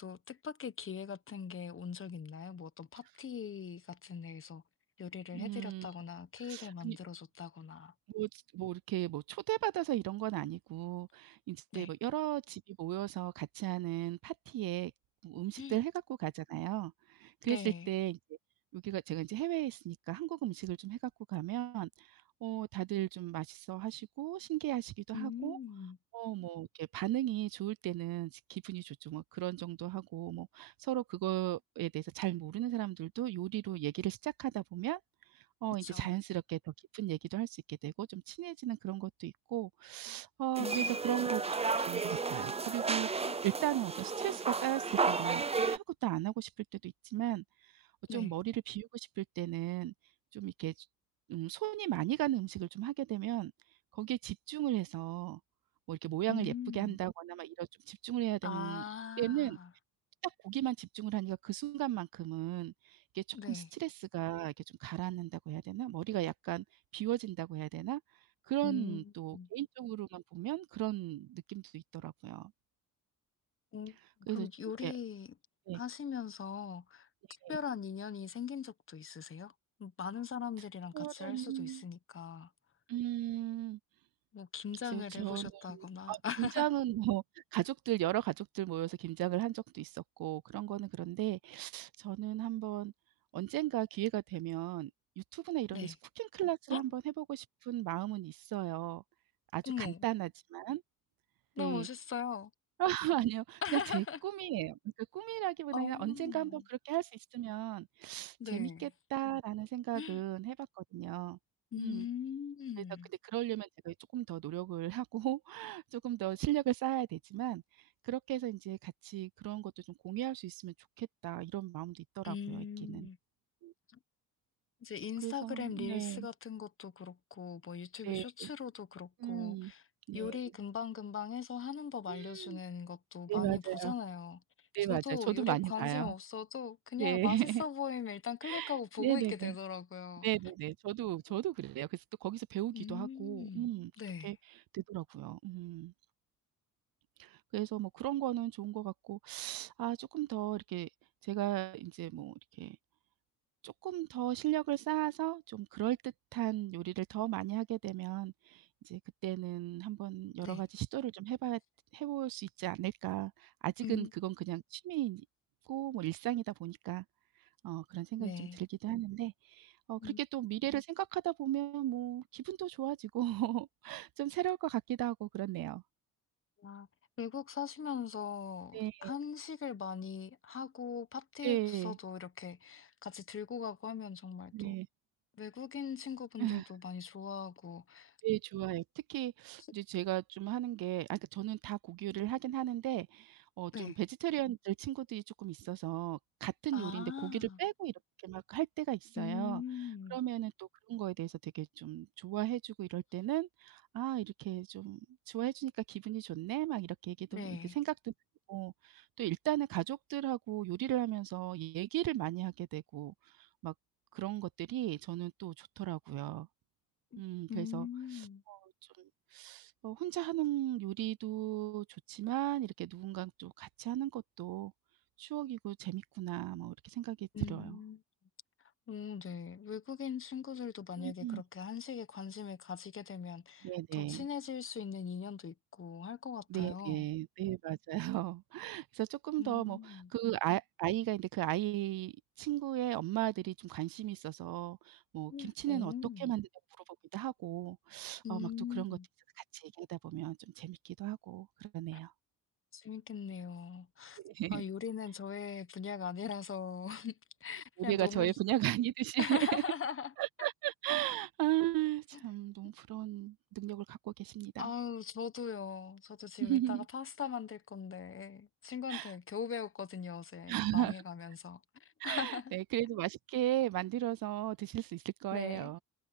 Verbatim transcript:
또 뜻밖의 기회 같은 게 온 적 있나요? 뭐 어떤 파티 같은 데에서 요리를 해 음. 드렸다거나 케익을 아니 만들어 줬다거나. 뭐 지 뭐 이렇게 뭐 초대받아서 이런 건 아니고 인제 뭐 네. 여러 집이 모여서 같이 하는 파티에 뭐 음식들 해 갖고 가잖아요. 그랬을 네. 때 이제 여기가 제가 인제 해외에 있으니까 한국 음식을 좀 해 갖고 가면 어 다들 좀 맛있어 하시고 신기해하시기도 하고 음. 어 뭐 이렇게 반응이 좋을 때는 지 기분이 좋죠. 뭐 그런 정도 하고 뭐 서로 그거에 대해서 잘 모르는 사람들도 요리로 얘기를 시작하다 보면 어 인제 그쵸. 자연스럽게 더 깊은 얘기도 할 수 있게 되고 좀 친해지는 그런 것도 있고 어 그래서 그런 거 좋은 것 같아요. 그리고 일단은 어떤 스트레스가 쌓였을 때는 아무것도 안 하고 싶을 때도 있지만 어 좀 네. 머리를 비우고 싶을 때는 좀 이렇게 주 음 손이 많이 가는 음식을 좀 하게 되면 거기에 집중을 해서 뭐 이렇게 모양을 예쁘게 음. 한다거나 막 이런 좀 집중을 해야 되는 때는 아. 딱 고기만 집중을 하니까 그 순간만큼은 이게 쪼끔 네. 스트레스가 이렇게 좀 가라앉는다고 해야 되나? 머리가 약간 비워진다고 해야 되나? 그런 음. 또 개인적으로만 보면 그런 느낌도 있더라고요. 음 그래서 그럼 좀 이렇게 네. 요리하시면서 네. 특별한 인연이 생긴 적도 있으세요? 음 많은 사람들이랑 같이 할 수도 특별한 있으니까. 음. 뭐 글쎄요. 김장을 해 저는 아 보셨다거나. 김장은 뭐 가족들 여러 가족들 모여서 김장을 한 적도 있었고 그런 거는 그런데 저는 한번 언젠가 기회가 되면 유튜브나 이런 데서 네. 쿠킹 클래스를 한번 해 보고 싶은 마음은 있어요. 아주 어머. 간단하지만. 너무 네. 멋있어요. 아니요. 그냥 제 꿈이에요. 그러니까 꿈이라기보다 그냥 '언젠가 한번 어. 그렇게 할 수 있으면 네. 재밌겠다.'라는 생각은 해 봤거든요. 음. 그래서 음. 근데 그러려면 제가 쪼끔 더 노력을 하고 쪼금 더 실력을 쌓아야 되지만 그렇게 해서 인제 '같이 그런 것도 좀 공유할 수 있으면 좋겠다.' 이런 마음도 있더라고요, 있기는. 음. 이제 그래서 인스타그램 릴스 네. 같은 것도 그렇고 뭐 유튜브 네. 쇼츠로도 그렇고 음. 네. 요리 금방금방 해서 하는 법 알려주는 것도 네 많이 맞아요. 보잖아요. 네 맞아요. 저도 저도 요리에 많이 관심 봐요. 없어도 그냥 네. 맛있어 보이면 일단 클릭하고 보고 있게 네네네. 되더라고요. 네네네. 저도 저도 그래요. 그래서 또 거기서 배우기도 하고 음. 음 그렇게 네. 되더라고요. 음. 그래서 뭐 그런 거는 좋은 것 같고 아 쪼끔 더 이렇게 제가 인제 뭐 이렇게 쪼끔 더 실력을 쌓아서 좀 그럴듯한 요리를 더 많이 하게 되면 이제 그때는 한번 여러 네. 가지 시도를 좀 해 봐야 해 볼 수 있지 않을까. 아직은 음. 그건 그냥 취미이고 뭐 일상이다 보니까 어 그런 생각이 좀 네. 들기도 하는데 어 음. 그렇게 또 미래를 생각하다 보면 뭐 기분도 좋아지고 좀 새로울 것 같기도 하고 그렇네요. 아 외국 사시면서 네. 한식을 많이 하고 네. 파티에서도 이렇게 같이 들고 가고 하면 정말 또 네. 외국인 친구분들도 많이 좋아하고 네 좋아해요. 특히 이제 제가 좀 하는 게 아 그러니까 저는 다 고기 요리를 하긴 하는데 어 좀 네. 베지테리언들 친구들이 쪼끔 있어서 같은 요리인데 고기를 아. 빼고 이렇게 막 할 때가 있어요. 음. 그러면은 또 그런 거에 대해서 되게 좀 좋아해 주고 이럴 때는 '아 이렇게 좀 좋아해 주니까 기분이 좋네.' 막 이렇게 얘기도 이렇게 네. 생각도 들고 또 일단은 가족들하고 요리를 하면서 얘기를 많이 하게 되고 막 그런 것들이 저는 또 좋더라고요. 음 그래서 음. 어 좀 어 혼자 하는 요리도 좋지만 이렇게 누군가랑 또 같이 하는 것도 '추억이고 재밌구나.' 뭐 이렇게 생각이 들어요. 음. 음 네. 외국인 친구들도 만약에 음. 그렇게 한식에 관심을 가지게 되면 더 네네. 친해질 수 있는 인연도 있고 할 것 네네. 같아요. 네 맞아요. 그래서 쪼끔 더 뭐 음. 그 아 아이가 있는데 그 아이 친구의 엄마들이 좀 관심이 있어서 뭐 "김치는 어떻게 오. 만드냐?" 물어보기도 하고 어 막 또 그런 것도 음. 있어서 같이 얘기하다 보면 좀 재밌기도 하고 그러네요. 재밌겠네요. 아 네. 요리는 저의 분야가 아니라서 그냥 요리가 너무 저의 분야가 아니듯이. 아 참 너무 부러운 능력을 갖고 계십니다. 아우 저도요. 저도 지금 이따가 파스타 만들 건데 친구한테 겨우 배웠거든요 어제 망해 가면서. 네 그래도 맛있게 만들어서 드실 수 있을 네. 거예요.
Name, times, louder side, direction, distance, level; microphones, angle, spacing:
voice 1, 0.0-4.6 5.0-7.9 11.7-11.9 15.6-15.8 17.4-17.9 25.1-26.0 35.8-36.1 40.6-41.0 43.2-43.4 48.1-48.3 56.3-57.0 58.4-59.7 63.3-63.7 68.6-69.5 73.7-74.0 74.3-75.3 75.7-77.1 77.5-79.5 79.8-82.5 84.3-86.6 95.7-95.9 96.7-96.8 99.6-100.0 101.6-102.5 103.6-104.2 105.7-106.6 108.4-108.9 109.9-110.2 111.7-113.1 122.2-123.2 124.8-129.8 130.1-134.4 134.9-140.3 142.7-143.7 144.0-144.3 160.4-160.6 163.8-164.1 168.2-168.6 170.0-170.2 176.6-176.9 177.2-184.7 185.4-188.1 193.7-194.0 196.7-197.6 199.2-200.2 207.3-207.8 217.1-217.2 217.5-218.4 227.3-228.0 228.9-237.1 239.4-240.1 245.3-246.3 248.2-249.1 252.7-254.2 254.5-257.1 257.4-258.3 259.2-260.1 264.6-272.5 275.3-275.7, left 7 dB, 35° left, 1.2 m, -41 dB
voice 2, 5.3-5.9 6.5-7.0 8.1-14.9 15.2-16.9 17.2-18.2 18.7-25.6 26.1-35.0 35.6-43.1 43.4-46.5 46.8-47.4 48.1-49.9 50.3-50.7 51.3-53.5 53.9-55.4 55.9-58.8 59.2-59.6 60.2-64.5 64.8-66.6 66.9-68.0 68.5-72.5 74.3-74.5 74.8-74.9 75.7-75.8 77.4-77.6 80.9-81.8 82.9-83.8 84.9-87.2 87.5-92.9 93.3-94.9 95.2-99.0 99.5-100.8 101.6-101.9 102.8-104.8 105.1-111.4 111.8-112.1 113.3-117.6 118.0-123.1 123.6-123.7 125.2-126.3 128.0-128.5 129.2-129.7 130.1-130.4 132.1-132.6 133.3-133.9 134.7-136.1 137.0-137.6 138.4-139.5 140.2-143.9 144.2-144.4 144.7-145.9 147.2-150.9 151.2-152.8 153.6-161.6 161.9-165.3 165.7-167.0 167.6-175.8 178.7-179.1 181.4-182.0 184.5-184.9 186.4-186.6 188.2-188.8 189.1-197.9 198.2-199.6 200.1-205.0 205.3-208.1 208.5-213.1 213.6-213.7 214.1-216.5 217.2-217.9 218.1-218.6 219.0-224.7 225.2-227.8 231.0-231.4 233.6-234.3 236.5-246.5 247.1-248.5 248.7-249.0 249.5-252.1 254.2-254.6 257.8-259.6 260.2-264.7 266.4-266.8 268.9-269.1 270.5-270.9 272.0-275.8, right 15 dB, 70° right, 0.6 m, -36 dB
sound 1, 40.6-45.8, right 4 dB, 15° right, 0.6 m, -33 dB
cardioid pair, 150°, 36 cm